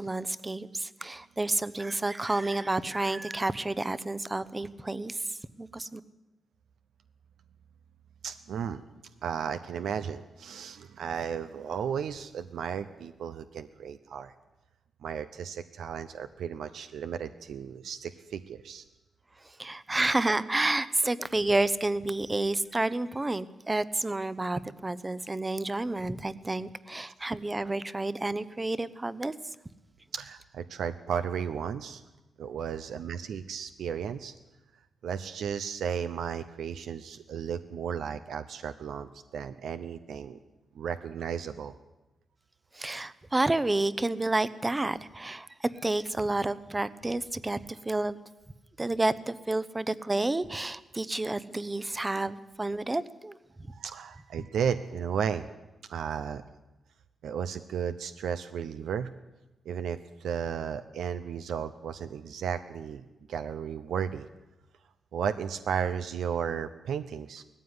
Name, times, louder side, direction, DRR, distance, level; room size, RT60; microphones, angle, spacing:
voice 1, 0.0-6.0 19.4-29.3 42.7-48.2 48.8-53.7, right 2 dB, 15° right, 16 dB, 0.7 m, -30 dB
voice 2, 8.2-8.9 9.2-14.3 15.0-18.8 30.1-32.0 32.4-34.3 35.0-40.4 40.7-41.8 53.7-55.4 55.9-56.4 57.2-59.1 59.6-63.0 63.3-64.3 65.1-67.4, right 7 dB, 90° right, 10 dB, 0.8 m, -34 dB
18.5 x 14.5 x 9.7 m, 1.0 s
wide cardioid pair, 135°, 0 cm